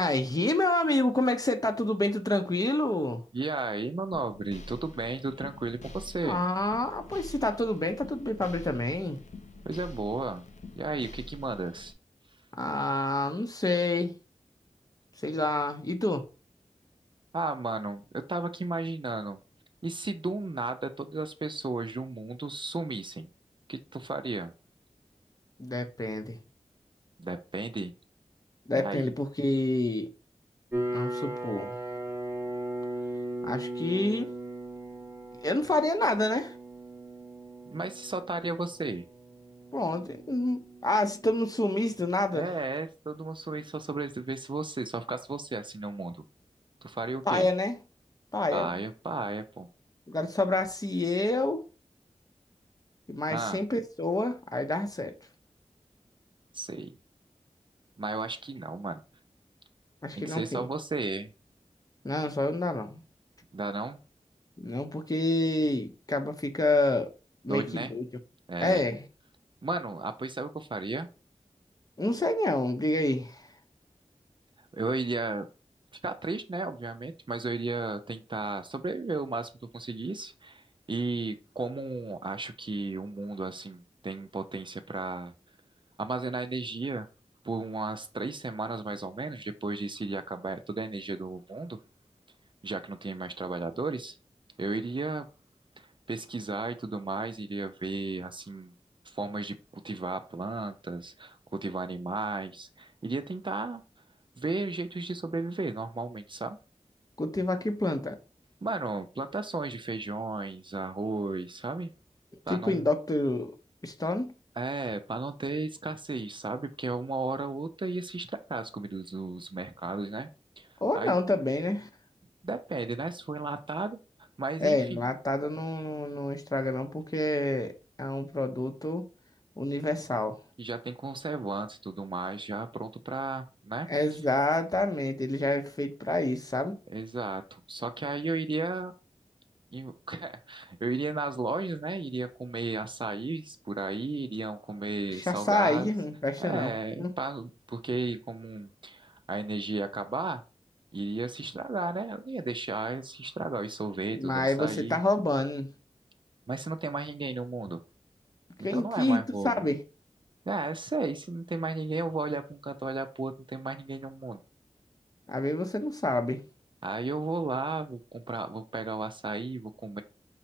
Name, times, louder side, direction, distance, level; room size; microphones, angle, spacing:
voice 1, 0.0-3.2 6.2-9.2 12.6-14.1 15.2-16.2 25.6-26.4 28.7-30.1 30.9-31.7 33.4-34.3 35.4-36.5 39.7-42.5 47.3-47.8 48.3-48.7 50.1-51.6 53.1-55.1 60.0-60.7 62.0-63.0 64.6-67.1 67.4-68.0 68.6-69.0 72.0-73.5 107.2-108.2 112.5-113.5 113.8-114.3 120.8-121.9 124.6-127.7 128.0-129.1 129.6-130.4 133.9-136.8 145.1-146.7 147.0-147.1 154.1-155.7 158.6-159.8 165.3-166.4, left 1 dB, 30° left, 0.7 m, -28 dB
voice 2, 3.3-6.4 9.6-10.4 10.8-11.9 17.3-19.4 19.8-23.3 23.7-24.5 27.2-27.9 28.8-29.1 37.7-39.1 42.3-46.2 46.8-47.5 48.5-49.7 53.3-53.6 56.5-57.0 58.0-59.0 60.2-61.3 63.5-64.0 67.5-67.9 68.5-68.8 69.6-71.1 74.7-75.5 76.0-85.3 86.0-87.1 87.4-91.8 92.6-94.2 94.6-95.3 95.8-98.7 99.1-103.8 104.4-106.6 108.6-111.9 112.5-112.9 114.6-120.3 120.6-121.1 122.4-124.0 124.4-125.1 130.6-133.9 136.9-138.9 139.7-145.9 146.4-150.4 150.9-155.0 156.5-157.8 158.6-159.6 160.5-164.4 166.8-170.0, right 3 dB, 40° right, 0.4 m, -34 dB
sound 1, 4.1-11.9, left 2 dB, 85° left, 0.5 m, -47 dB
sound 2, 30.7-41.8, right 1 dB, 20° right, 0.9 m, -38 dB
5.3 x 2.0 x 4.2 m
wide cardioid pair, 60°, 12 cm